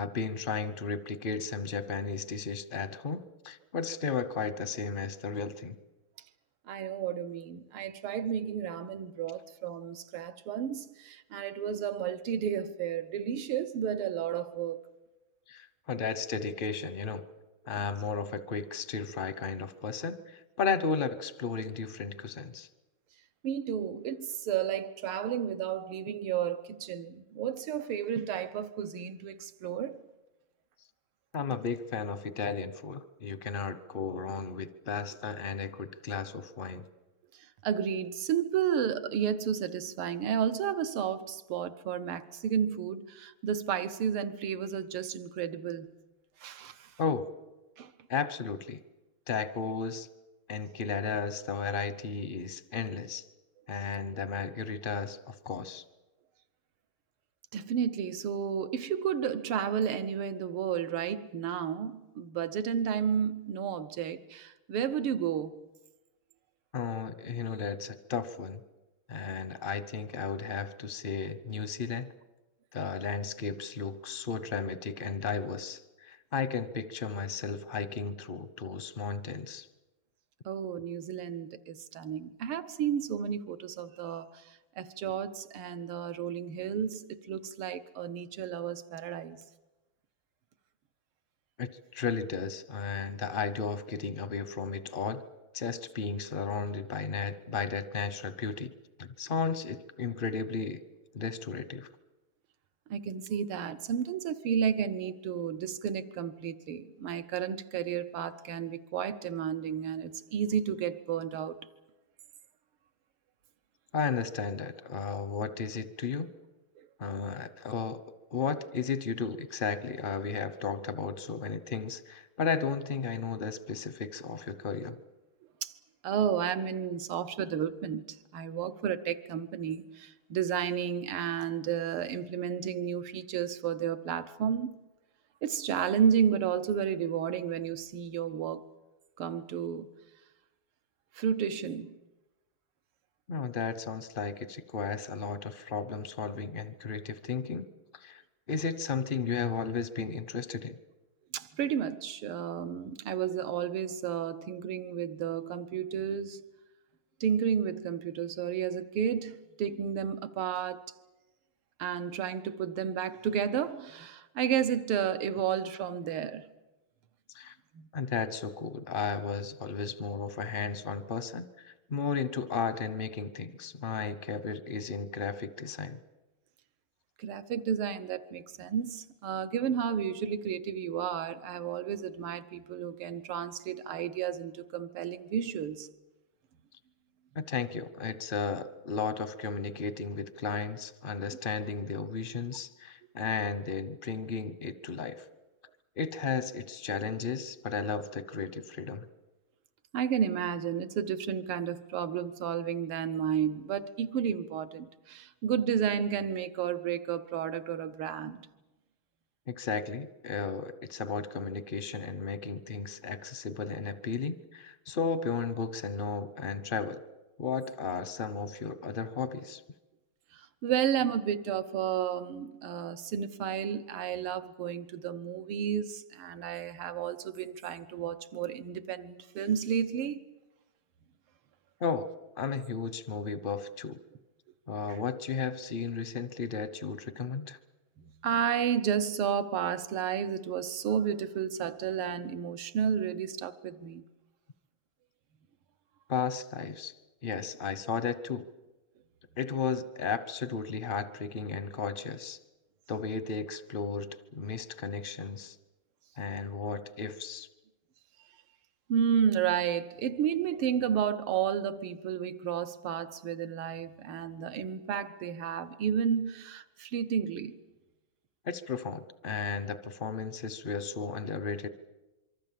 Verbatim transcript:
I've been trying to replicate some Japanese dishes at home, but it's never quite the same as the real thing. I know what you mean. I tried making ramen broth from scratch once, and it was a multi day affair. Delicious, but a lot of work. Oh, that's dedication, you know. I'm more of a quick stir fry kind of person, but I do love exploring different cuisines. Me too. It's uh, like traveling without leaving your kitchen. What's your favorite type of cuisine to explore? I'm a big fan of Italian food. You cannot go wrong with pasta and a good glass of wine. Agreed. Simple yet so satisfying. I also have a soft spot for Mexican food. The spices and flavors are just incredible. Oh, absolutely. Tacos, enchiladas, the variety is endless. And the margaritas, of course. Definitely. So, if you could travel anywhere in the world right now, budget and time no object, where would you go? Uh, you know, that's a tough one. And I think I would have to say New Zealand. The landscapes look so dramatic and diverse. I can picture myself hiking through those mountains. Oh, New Zealand is stunning. I have seen so many photos of the fjords and the rolling hills. It looks like a nature lover's paradise. It really does. And the idea of getting away from it all, just being surrounded by, nat- by that natural beauty, sounds i- incredibly restorative. I can see that. Sometimes I feel like I need to disconnect completely. My current career path can be quite demanding and it's easy to get burned out. I understand that. Uh, what is it to you? Uh, uh, what is it you do exactly? Uh, we have talked about so many things, but I don't think I know the specifics of your career. Oh, I'm in software development. I work for a tech company designing and uh, implementing new features for their platform. It's challenging but also very rewarding when you see your work come to fruition. Oh, that sounds like it requires a lot of problem solving and creative thinking. Is it something you have always been interested in? Pretty much. Um, I was always uh, tinkering with the computers, tinkering with computers, sorry, as a kid, taking them apart and trying to put them back together. I guess it uh, evolved from there. And that's so cool. I was always more of a hands-on person, more into art and making things. My career is in graphic design. Graphic design, that makes sense. Uh, given how usually creative you are, I have always admired people who can translate ideas into compelling visuals. Uh, Thank you. It's a lot of communicating with clients, understanding their visions, and then bringing it to life. It has its challenges, but I love the creative freedom. I can imagine it's a different kind of problem solving than mine, but equally important. Good design can make or break a product or a brand. Exactly. Uh, it's about communication and making things accessible and appealing. So, beyond books and no and travel, what are some of your other hobbies? Well, I'm a bit of a, a cinephile. I love going to the movies, and I have also been trying to watch more independent films lately. Oh, I'm a huge movie buff too. Uh, what you have seen recently that you would recommend? I just saw Past Lives. It was so beautiful, subtle, and emotional, really stuck with me. Past lives. Yes, I saw that too. It was absolutely heartbreaking and gorgeous. The way they explored missed connections and what ifs. Hmm, right. It made me think about all the people we cross paths with in life and the impact they have, even fleetingly. It's profound, and the performances were so underrated.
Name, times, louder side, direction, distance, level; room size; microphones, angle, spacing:
voice 1, 0.0-5.8 15.5-17.2 17.7-22.7 31.3-36.8 47.0-47.2 48.1-48.8 49.3-50.1 50.5-53.3 53.7-55.8 66.7-68.6 69.1-72.1 72.7-79.7 91.6-95.2 95.5-98.7 99.0-100.8 101.1-101.9 113.9-116.3 117.0-118.0 118.3-125.0 143.3-147.7 147.9-148.2 148.5-150.8 167.3-167.5 167.9-176.0 187.3-195.3 196.0-199.0 209.5-217.0 217.4-219.6 231.8-232.1 232.4-234.0 234.7-237.6 246.1-246.9 247.2-248.4 249.4-252.4 252.9-255.6 256.2-257.5 268.4-271.7, left 5 dB, 55° left, 0.6 m, -34 dB
voice 2, 6.7-14.9 23.4-30.0 37.6-45.9 46.4-46.9 47.8-47.9 57.5-65.6 80.5-89.4 102.9-111.6 125.6-125.8 126.0-134.8 135.4-138.6 139.2-139.9 141.2-141.9 151.3-156.4 157.2-160.9 161.8-166.4 167.7-167.9 177.2-185.9 199.9-208.4 220.3-230.2 234.9-235.0 238.2-244.0 258.9-267.5, right 8 dB, 85° right, 1.9 m, -32 dB
25.5 x 24.0 x 7.5 m
omnidirectional pair, 2.3 m